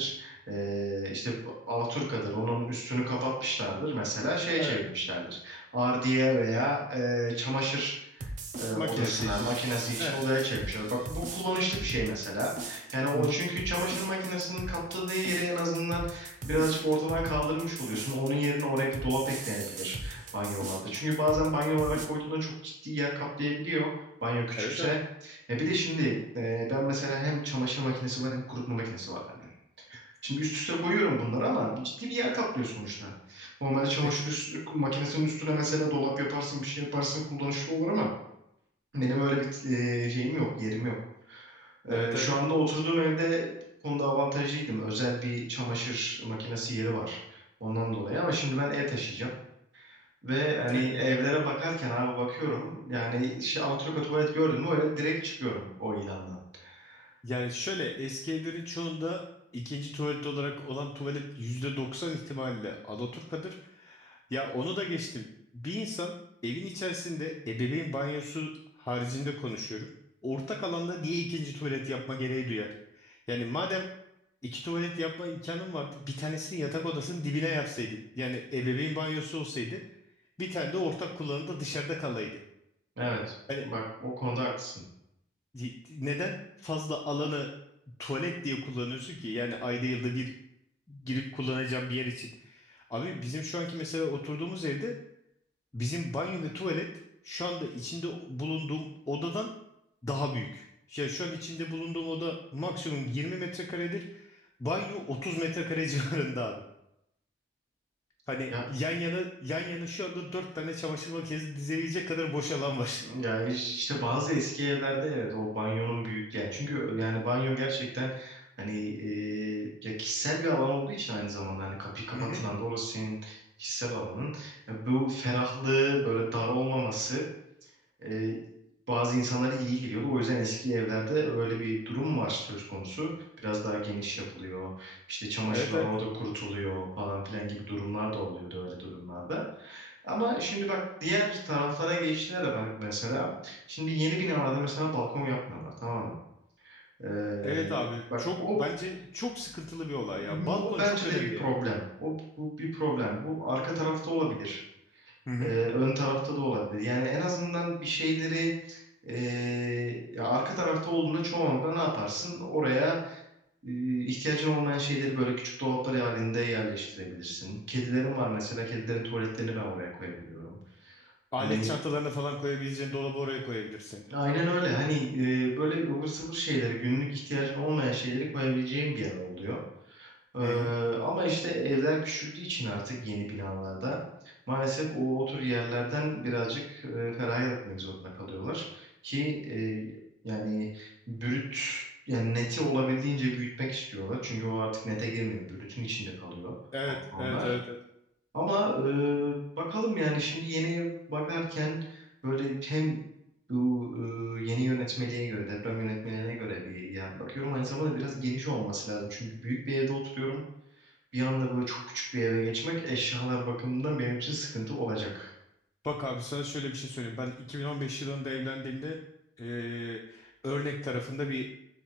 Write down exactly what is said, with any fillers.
Eee, işte, bu alaturkadır, onun üstünü kapatmışlardır. Mesela şeye Evet. çevirmişlerdir, ardiye veya, eee, çamaşır, eee, Makinesi odasına, için. makinesi için Evet. odaya çevirmişler. Bak, bu kullanışlı bir şey mesela. Yani, Hı o hı. çünkü çamaşır makinesinin kapladığı yeri en azından birazcık ortadan kaldırmış oluyorsun. Onun yerine oraya bir dolap eklenebilir banyolarda. Çünkü bazen banyolara koyduğunda çok ciddi yer kaplayabiliyor, banyo Evet, evet. küçükse. E, bir de şimdi, eee, ben mesela hem çamaşır makinesi var hem kurutma makinesi var bende. Şimdi üst üste koyuyorum bunları ama ciddi bir yer kaplıyor sonuçta. Normalde çamaşır üs makinesinin üstüne mesela dolap yaparsın, bir şey yaparsın, kullanışlı olur ama benim öyle bir t eee, şeyim yok, yerim yok. Eee, Evet, evet. şu anda oturduğum evde bu konuda avantajlıydım. Özel bir çamaşır makinesi yeri var ondan dolayı ama şimdi ben ev taşıyacağım ve, hani, evlere bakarken abi bakıyorum, yani, şey, alaturka tuvalet gördüm mü öyle direkt çıkıyorum o ilandan. Yani, şöyle, eski evlerin çoğunda ikinci tuvalet olarak olan tuvalet yüzde doksan ihtimalle alaturkadır. Ya, onu da geçtim. Bir insan evin içerisinde ebeveyn banyosu haricinde konuşuyorum. Ortak alanda niye ikinci tuvalet yapma gereği duyar? Yani madem iki tuvalet yapma imkanın vardı, bir tanesini yatak odasının dibine yapsaydın. Yani ebeveyn banyosu olsaydı, bir tane de ortak kullanımda dışarıda kalaydı. Evet, Hani bak o konuda haklısın. y- neden fazla alanı tuvalet diye kullanıyorsun ki? Yani ayda yılda bir girip kullanacağım bir yer için. Abi bizim şu anki mesela oturduğumuz evde bizim banyo ve tuvalet şu anda içinde bulunduğum odadan daha büyük. Ya şu an içinde bulunduğum oda maksimum yirmi metrekaredir. Banyo otuz metrekare civarında abi. Hani Ya yan yana yan yana şu anda dört tane çamaşır makinesi dizebilecek kadar boş alan var. Ya işte bazı eski evlerde evet o banyonun büyük yani çünkü yani banyo gerçekten hani e, ya kişisel bir alan olduğu için aynı zamanda hani kapıyı Hı hı. kapattığın anda orası senin kişisel alanın. Ya bu ferahlığı böyle dar olmaması e, bazı insanlara iyi geliyordu. O yüzden eski evlerde öyle bir durum var söz konusu. Biraz daha geniş yapılıyor. İşte Evet, çamaşırlar evet. orada kurutuluyor falan filan gibi durumlar da oluyordu öyle durumlarda. Ama şimdi bak diğer taraflara geçtiğine de bak mesela. Şimdi yeni binalarda mesela balkon yapmıyorlar tamam mı? Evet Ee, abi, bak çok o bence çok sıkıntılı bir olay ya. o Balkon çok bence de bir önemli ya. problem. O bu bir problem. Bu arka tarafta olabilir. Hı Ee, hı. ön tarafta da olabilir. Yani en azından bir şeyleri ee, ya arka tarafta olduğunda çoğunlukla ne yaparsın? Oraya ee, ihtiyacın olmayan şeyleri böyle küçük dolaplar halinde yerleştirebilirsin. Kedilerim var mesela. Kedilerin tuvaletlerini ben oraya koyabiliyorum. Alet Hani çantalarını falan koyabileceğin dolabı oraya koyabilirsin. aynen öyle. Hani e, böyle ıvır zıvır şeyleri, günlük ihtiyacın olmayan şeyleri koyabileceğim bir yer oluyor. Ee, Hı hı. ama işte evler küçüldüğü için artık yeni binalarda maalesef o, o tür yerlerden birazcık e, feragat etmek zorunda kalıyorlar. Ki e, yani brüt yani neti olabildiğince büyütmek istiyorlar. Çünkü o artık nete girmiyor. Brütün içinde kalıyor Evet, evet, balkonlar. evet, evet. Ama e, bakalım yani şimdi yeni ev bakarken böyle hem bu e, yeni yönetmeliğe göre, deprem yönetmeliğine göre bir yer bakıyorum. Aynı zamanda biraz geniş olması lazım. Çünkü büyük bir evde oturuyorum. Bir anda böyle çok küçük bir eve geçmek eşyalar bakımından benim için sıkıntı olacak. Bak abi, sana şöyle bir şey söyleyeyim. Ben iki bin on beş yılında evlendiğimde eee, örnek tarafında bir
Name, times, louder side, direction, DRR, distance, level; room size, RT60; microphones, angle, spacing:
voice 1, 0.0-23.9 24.2-25.0 25.2-29.5 29.9-38.1 38.9-40.9 41.3-43.5 43.8-49.3 49.7-57.1 83.0-83.3 83.6-84.7 108.5-108.6 113.0-127.2 128.0-128.4 128.9-133.1 133.4-146.1 146.6-147.8 148.1-148.6 150.2-154.6 155.4-158.8 159.1-163.2 163.6-170.6 170.8-171.0 171.4-171.7 174.1-179.6 179.9-184.0 184.5-189.9 190.2-196.5 196.9-197.5 198.3-203.0 203.5-210.4 211.1-215.3, right 1 dB, 80° right, -2 dB, 1.3 m, -31 dB
sound 1, 8.2-22.1, right 3 dB, 45° right, 0.5 m, -39 dB
voice 2, 8.7-9.5 10.0-10.2 13.1-13.4 24.5-25.0 34.3-34.4 41.9-42.3 50.7-51.0 57.2-59.2 59.5-65.3 65.5-66.2 66.4-68.5 68.8-69.9 70.2-72.7 73.0-73.9 74.4-79.8 80.4-82.4 83.5-83.7 85.5-87.5 88.0-90.3 90.9-94.9 95.7-96.9 97.2-99.5 100.0-106.6 108.3-113.0 122.1-122.4 135.5-135.9 147.4-151.5 155.3-155.5 171.3-174.0 180.4-180.7 196.7-197.8 208.1-208.3 215.8-219.0 219.4-221.5, left 2 dB, 20° left, 0 dB, 0.3 m, -34 dB
7.1 x 2.4 x 2.9 m, 0.78 s
head